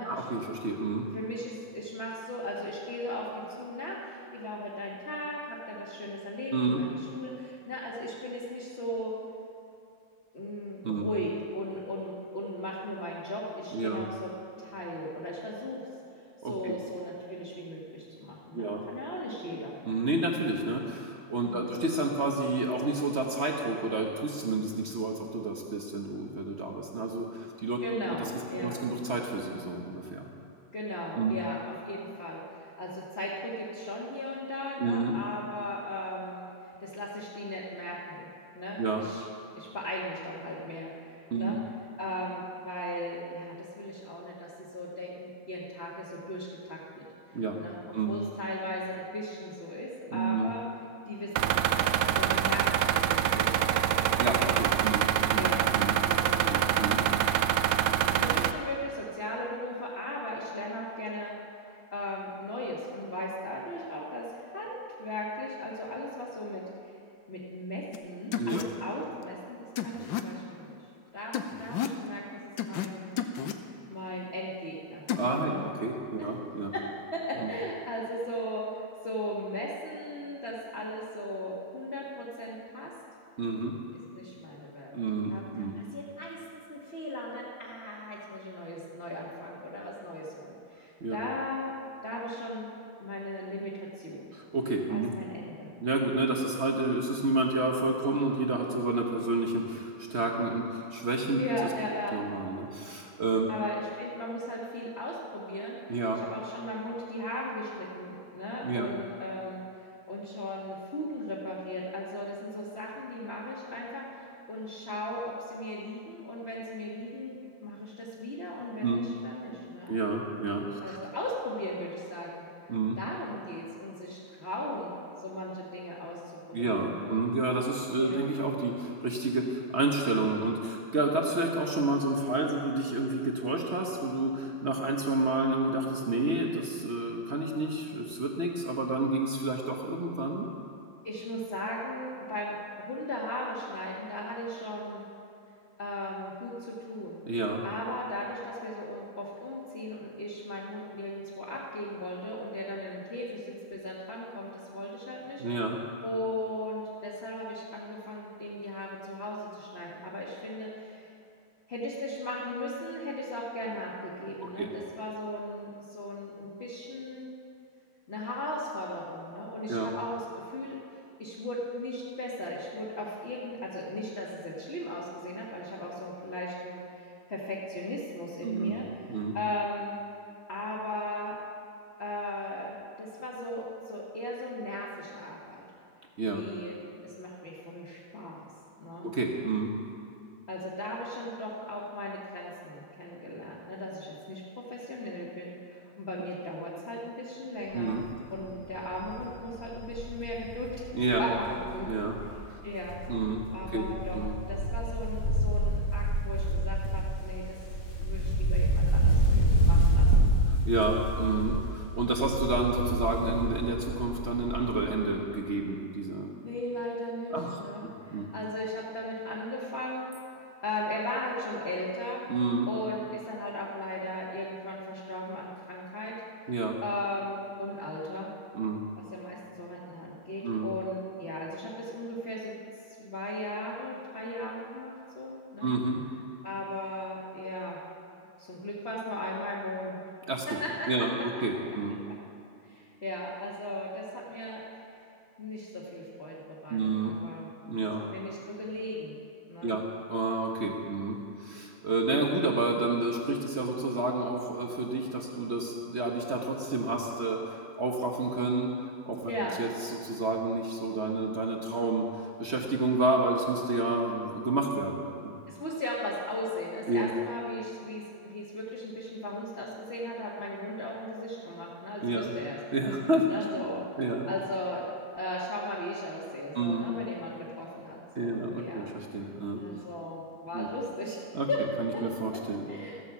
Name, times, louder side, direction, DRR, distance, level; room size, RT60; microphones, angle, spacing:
voice 1, 0.0-1.1 6.5-6.8 10.8-11.1 13.7-14.0 16.4-16.7 18.5-18.9 19.8-27.8 28.1-28.2 28.6-30.2 31.2-31.4 34.8-35.1 38.8-39.0 41.3-41.6 47.3-47.6 47.9-48.1 50.1-50.5 54.2-55.4 55.7-55.9 56.4-57.0 68.4-68.7 75.2-76.7 77.4-77.5 83.4-83.8 84.9-85.8 91.0-91.2 94.3-95.1 95.8-101.4 102.1-103.5 105.9-106.2 108.6-108.9 118.8-119.0 119.9-121.0 122.7-123.0 126.5-140.5 147.3-147.6 155.4-155.8 164.4-164.7 169.7-169.9 178.4-178.8 179.1-179.3 186.2-186.4 189.1-189.7 197.7-198.0 200.9-201.2 201.9-202.2 202.5-202.6 203.1-203.4 203.7-203.9 204.1-204.3 210.5-216.3 217.3-218.3 222.3-222.7 226.5-226.8 228.5-228.8 230.4-230.7 235.6-236.0 240.3-240.6 240.9-242.0 246.7-247.1 247.7-248.0 249.6-258.7 259.1-259.3 259.6-262.1 262.4-265.3 266.9-267.1 272.0-272.3 272.7-273.3 274.0-274.3 276.5-276.8 278.1-279.6 280.5-280.7 281.3-281.5 281.8-282.6, right 3 dB, 45° right, 1 dB, 0.9 m, -30 dB
voice 2, 1.1-9.1 10.3-14.3 14.6-15.8 16.4-19.7 21.4-21.8 27.8-28.7 30.7-38.3 38.5-39.2 39.6-41.6 42.0-50.6 51.1-53.9 54.2-54.4 55.3-55.7 56.0-56.6 57.0-57.4 58.0-61.3 61.9-66.9 67.3-70.8 71.1-73.2 73.5-73.6 73.9-75.0 75.4-75.7 76.2-76.3 76.7-76.8 77.1-82.9 84.1-85.0 85.3-91.7 92.0-92.7 93.0-94.3 94.9-95.7 101.4-102.2 103.5-105.8 106.1-117.4 117.6-119.9 120.8-122.4 123.0-124.9 125.2-127.1 128.0-128.3 141.0-145.0 145.8-147.2 147.6-155.4 156.0-161.1 161.7-167.4 168.1-170.8 171.2-179.9 180.5-181.4 182.0-185.6 186.2-186.8 187.0-188.5 188.8-189.1 190.5-197.9 198.3-200.7 201.2-201.9 202.6-203.0 203.5-204.2 204.5-207.6 208.0-210.2 216.4-222.2 222.7-226.1 226.4-226.5 226.8-228.3 229.1-232.5 233.0-235.7 236.4-237.9 238.4-240.0 240.6-241.2 242.6-244.6 245.4-247.5 248.1-249.2 249.5-249.8 259.2-259.5 265.5-272.6 273.3-273.8 274.2-274.8 275.2-278.9 279.6-281.2 281.5-281.6 282.7-283.0, left 1 dB, 30° left, -5 dB, 1.6 m, -37 dB
sound 1, 51.4-58.5, right 10 dB, 80° right, 1.4 m, -25 dB
sound 2, 67.9-68.0 68.3-68.6 69.8-70.2 71.3-72.0 72.6-72.9 73.2-73.5 75.1-75.3, left 9 dB, 70° left, 1.3 m, -31 dB
Wind, 197.8-198.1 198.5-198.6 198.8-202.4 202.7-214.9 215.1-215.2, right 1 dB, 85° left, 3.0 m, -27 dB
14.5 x 8.4 x 7.1 m, 2.5 s
omnidirectional pair, 2.4 m